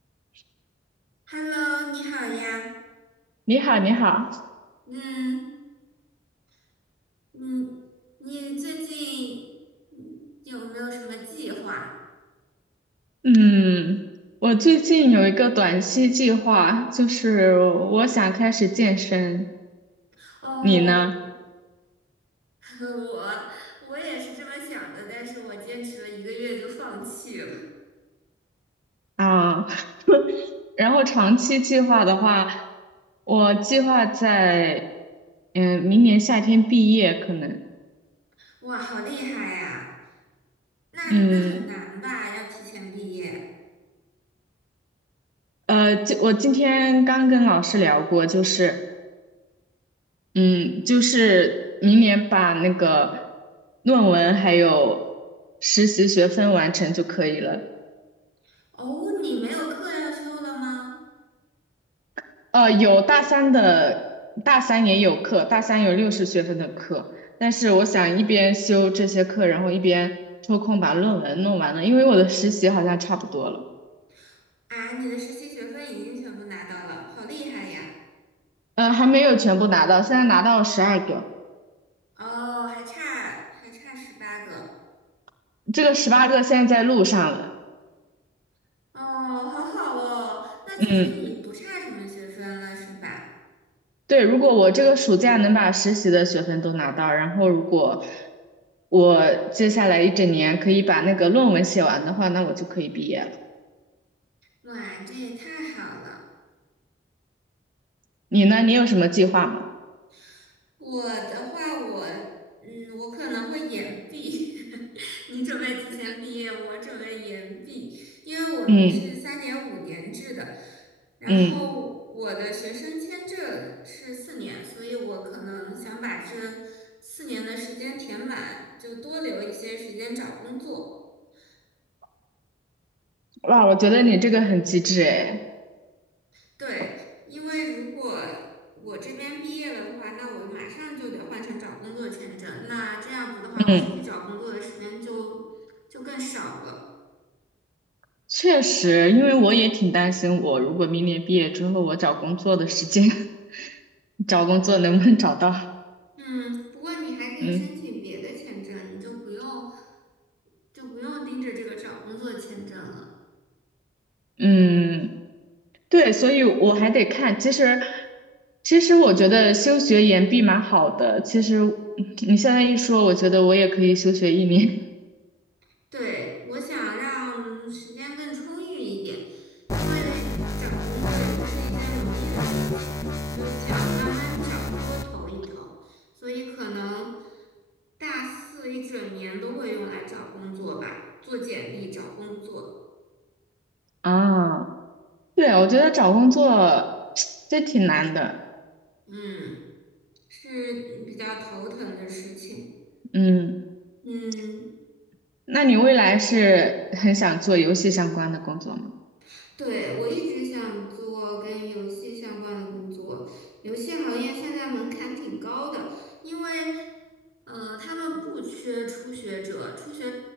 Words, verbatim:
Hello，你好呀。你好，你好。嗯嗯，你最近有没有什么计划？嗯，我最近有一个短期计划，就是我想开始健身。你哦，呢？我我也是这么想的，但是我坚持了一个月就放弃了。啊，然后长期计划的话，我计划在嗯明年夏天毕业，可能哇，好厉害呀！那那很嗯难吧？要提前毕业。呃，就我今天刚跟老师聊过，就是嗯就是明年把那个论文还有实习学分完成就可以了。哦，你没有课要修了吗？呃，有大三的，大三也有课，大三有六十学分的课，但是我想一边修这些课，然后一边抽空把论文弄完了，因为我的实习好像差不多了。啊，你的实习学分已经全部拿到了，好厉害呀！呃，还没有全部拿到，现在拿到十二个，哦，还差还差十八个。这个十八个现在在路上了。哦，好好哦，那其实你嗯，不差什么学分了，是吧？对，如果我这个暑假能把实习的学分都拿到，然后如果我接下来一整年可以把那个论文写完的话，那我就可以毕业了。哇，这也太好了！你呢？你有什么计划吗？我的话，我嗯，我可能会延毕。你准备提前毕业，我准备延毕，因为我们是嗯三点五年制的，然嗯。后我的学生签证是四年，所以我可能想把这四年的时间填满，就多留一些时间找工作。哇，我觉得你这个很机智诶。对，因为如果我这边毕业了的话，那我马上就得换成找工作签证，那这样子的话，我自己嗯，找工作的时间就就更少了。确实，因为我也挺担心，我如果明年毕业之后，我找工作的时间，找工作能不能找到？嗯，不过你还可以申嗯请别的签证，你就不用就不用盯着这个找工作签证了。嗯，对，所以我还得看。其实，其实我觉得休学延毕蛮好的。其实嗯你现在一说，我觉得我也可以休学一年。对，我想让时间更充裕一点，因为找工作也不是一件容易的事情，就想慢慢找，多投一投，所以可能大四一整年都会用来找工作吧，做简历找工作。啊，对，我觉得找工作这挺难的。嗯，是比较头疼的事情。嗯。嗯，那你未来是很想做游戏相关的工作吗？对，我一直想做跟游戏相关的工作。游戏行业现在门槛挺高的，因为，呃，他们不缺初学者，初学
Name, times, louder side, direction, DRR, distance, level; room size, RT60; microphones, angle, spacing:
voice 1, 1.3-2.7 4.9-5.5 7.3-7.7 8.2-9.4 9.9-10.2 10.4-11.9 20.2-21.2 22.6-27.6 38.4-39.9 40.9-43.4 58.5-61.0 74.1-74.4 74.7-77.9 82.2-84.7 88.9-93.2 104.6-106.2 110.1-110.5 110.8-112.3 112.6-120.9 121.2-130.9 131.4-131.6 136.3-136.9 137.3-138.4 138.8-145.4 145.9-146.8 156.2-159.9 160.7-163.0 175.9-183.0 183.3-187.3 188.0-192.7 199.1-199.6 200.3-202.7 204.0-204.7 209.2-216.9 217.5-220.1, right 1 dB, 65° right, 2 dB, 5.8 m, -33 dB
voice 2, 3.5-4.3 13.2-14.0 14.4-19.5 20.6-21.1 29.2-30.5 30.8-32.6 33.3-34.8 35.5-37.6 41.1-41.6 45.7-48.8 50.3-53.2 53.8-55.0 55.6-57.6 62.5-64.0 64.5-67.0 67.4-70.1 70.5-73.6 78.8-81.2 85.7-87.5 90.8-91.1 94.1-98.2 98.9-103.3 108.3-109.6 118.7-119.0 121.3-121.6 133.4-135.4 143.7-143.9 148.3-153.2 153.5-153.8 154.3-155.6 157.4-157.6 164.4-165.1 165.9-168.0 168.6-174.8 194.0-194.7 195.4-196.9 197.2-198.3 203.1-203.5 205.5-208.9, right 2 dB, 50° right, 10 dB, 1.3 m, -18 dB
sound 1, 179.7-185.0, left 1 dB, 20° left, 1.2 m, -28 dB
18.5 x 17.5 x 9.4 m, 1.3 s
head